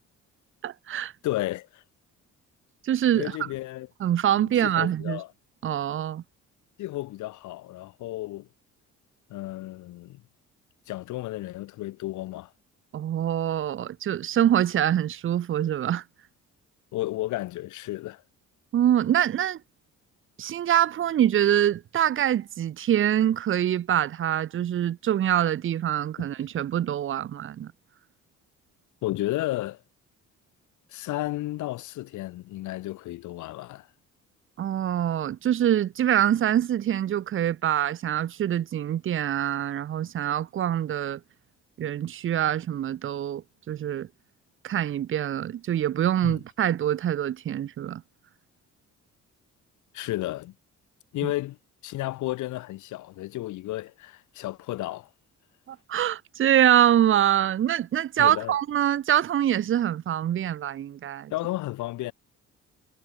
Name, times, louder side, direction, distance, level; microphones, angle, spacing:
voice 1, 0.6-1.1 2.8-3.3 4.0-5.2 5.6-6.2 12.9-16.0 18.7-19.6 20.4-27.7 34.6-41.2 41.8-44.1 44.6-48.0 51.2-51.3 55.7-61.3, right 11 dB, 45° right, 0.6 m, -24 dB
voice 2, 1.2-1.8 3.1-3.9 4.3-5.3 6.8-8.5 9.3-10.2 10.9-12.5 16.9-18.2 29.0-29.8 30.9-33.9 46.2-46.4 49.9-50.5 51.1-51.6 51.8-55.1 58.2-58.5 61.3-62.1, left 17 dB, 80° left, 0.6 m, -32 dB
cardioid pair, 90°, 30 cm